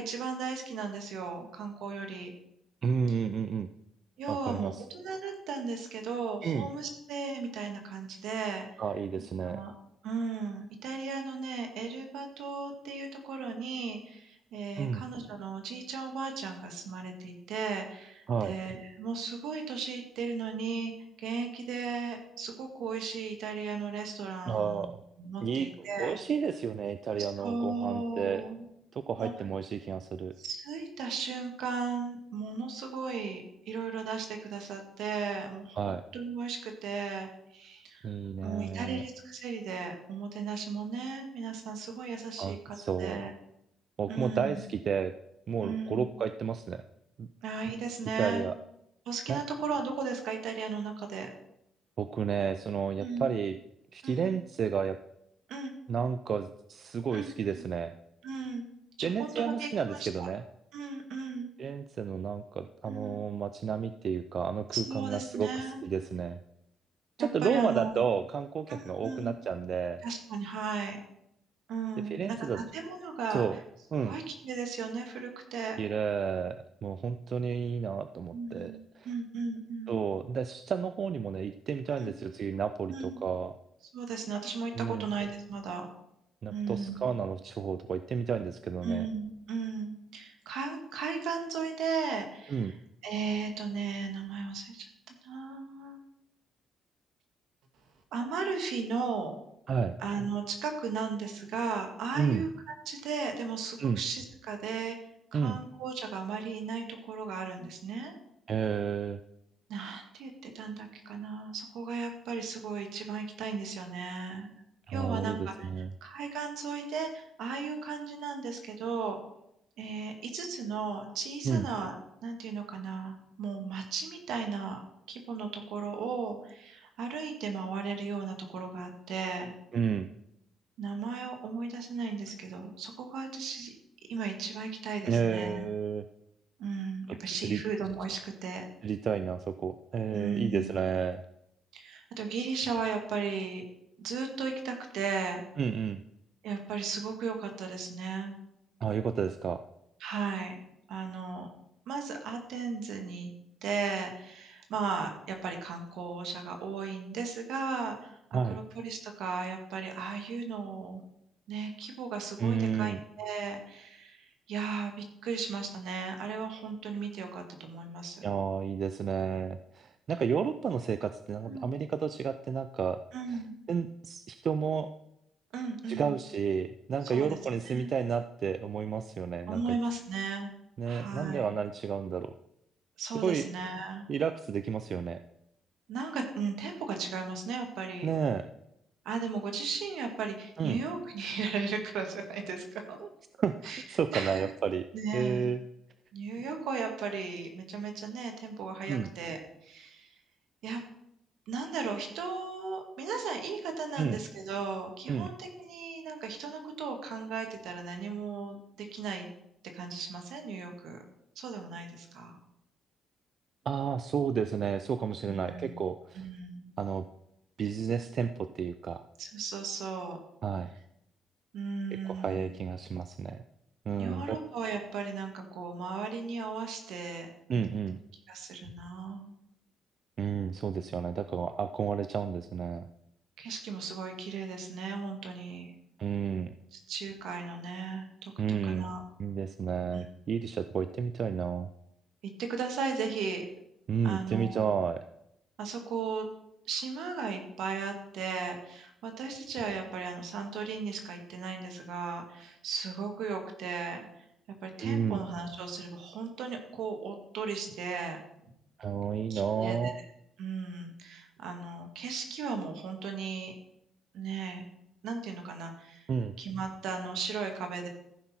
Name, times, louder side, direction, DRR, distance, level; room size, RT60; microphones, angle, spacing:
voice 1, 0.0-2.3 4.2-8.8 9.4-9.7 10.0-20.9 21.2-24.9 25.2-26.2 27.2-28.6 29.2-29.3 30.4-38.1 38.4-42.6 43.0-43.3 44.1-44.6 45.6-46.1 47.4-48.4 49.0-51.3 53.0-53.3 54.0-54.3 55.5-55.7 57.1-57.3 58.2-58.6 59.0-60.3 60.7-61.5 62.9-63.2 64.7-65.8 67.2-68.0 68.7-69.3 70.0-71.0 71.7-73.4 74.0-75.8 78.3-80.0 81.9-82.1 82.9-83.2 83.9-85.9 86.5-87.1 88.8-92.8 93.0-96.0 98.1-99.3 100.0-105.0 105.3-108.1 109.7-114.5 114.9-115.7 116.0-119.2 119.8-121.9 122.2-124.8 125.1-129.5 130.8-133.7 134.1-135.7 136.6-138.6 140.1-140.8 141.7-143.6 144.0-145.4 146.4-148.4 150.0-150.6 150.9-151.5 151.9-153.3 153.6-161.0 161.5-168.4 171.5-171.7 173.1-173.6 175.5-176.2 177.0-177.4 177.7-177.9 179.5-180.5 180.8-181.5 183.0-184.1 185.9-188.1 189.0-193.0 193.6-193.8 194.1-194.4 194.9-195.5 196.1-200.1 200.6-200.8 201.5-209.3 209.7-211.0 211.3-212.4 215.3-215.8 216.1-216.7 219.2-220.2 221.5-222.5 224.0-227.6 228.3-229.3 233.4-235.7 236.7-239.0 239.9-240.0 242.4-243.4 244.0-244.7 245.6-246.3 246.6-254.0 254.6-258.2 259.3-260.0 260.4-263.5 264.1-264.6 265.0-266.0 266.4-267.9, right 5 dB, 85° right, 4 dB, 1.7 m, -36 dB
voice 2, 2.8-3.7 4.3-4.8 6.4-6.7 8.8-9.6 14.8-15.0 18.3-18.5 24.5-25.0 25.4-28.5 28.9-30.3 35.8-36.0 38.0-39.0 42.4-43.2 44.0-45.1 45.5-46.8 47.2-47.3 48.2-48.6 49.3-49.4 52.0-53.6 53.9-55.0 55.9-57.9 59.0-60.4 61.6-66.4 67.2-70.0 72.1-72.6 73.3-73.6 73.9-74.2 75.8-79.1 79.9-83.5 84.8-85.1 86.4-89.1 92.5-92.7 99.7-99.9 102.2-102.5 103.8-104.0 105.3-105.6 108.5-109.2 114.9-115.9 121.4-121.7 129.7-130.1 135.1-136.0 137.1-137.6 138.8-141.2 145.6-146.0 148.8-149.6 158.3-158.6 162.4-163.0 168.2-173.0 173.3-173.4 173.7-174.9 175.9-179.8 180.8-182.3 183.2-183.5 184.1-185.2 188.0-188.5 190.6-190.8 193.0-193.1 193.4-194.8 195.1-195.6 198.9-199.1 204.0-204.2 205.1-205.3 213.7-216.3 216.8-217.1 217.6-219.0 220.4-220.7 221.9-223.4 223.9-224.4 227.5-228.0 230.2-232.9 236.0-236.5 238.4-238.9 239.2-241.7 243.9-245.0 254.8-255.2 258.8-260.0 266.1-266.3, right 7 dB, 55° right, 11 dB, 0.4 m, -32 dB
14.5 x 6.0 x 4.3 m, 0.79 s
cardioid pair, 90°, 0 cm